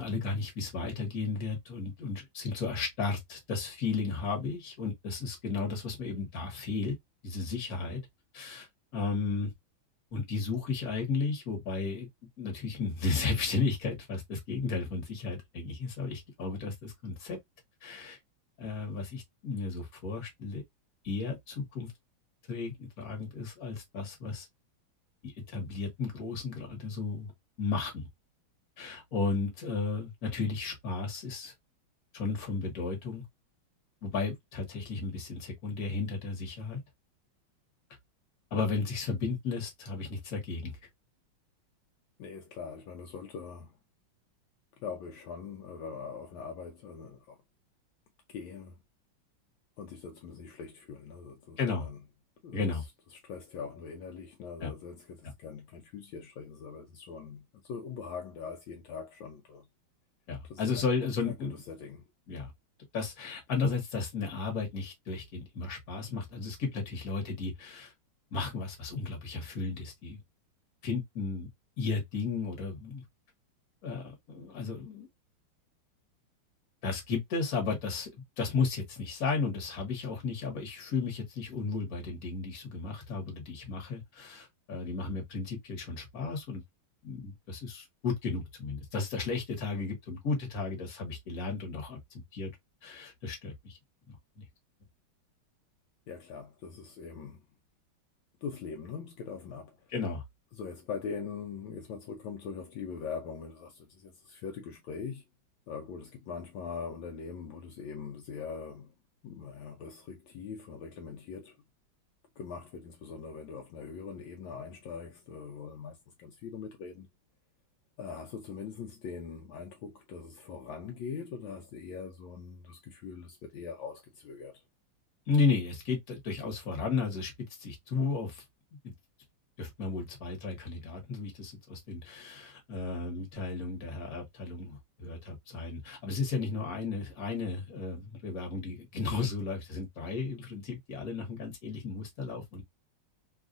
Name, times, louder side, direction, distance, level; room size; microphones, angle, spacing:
voice 1, 0.0-7.0 7.2-8.0 8.3-9.5 10.1-12.1 12.4-17.4 17.8-18.2 18.6-20.6 21.0-21.9 22.5-24.5 25.2-27.3 27.6-28.1 28.8-31.5 32.1-33.2 34.0-36.8 38.5-40.7 51.6-51.9 52.5-52.8 54.6-54.7 60.3-61.5 62.3-62.5 62.9-67.9 68.3-70.2 70.8-71.5 71.8-73.0 73.8-75.1 76.8-86.6 87.0-92.5 92.8-93.8 94.1-94.4 99.9-100.2 125.3-128.4 128.8-128.9 129.6-142.6, left 4 dB, 50° left, 1.5 m, -34 dB
voice 2, 42.2-43.8 44.8-47.4 48.3-48.8 49.8-52.0 52.4-52.8 53.1-59.7 60.4-60.9 61.2-62.0 96.1-97.5 98.4-99.9 100.5-105.2 105.7-108.9 109.2-111.6 112.4-117.1 118.0-124.6, left 6 dB, 75° left, 1.3 m, -42 dB
3.5 x 2.4 x 2.4 m
omnidirectional pair, 2.2 m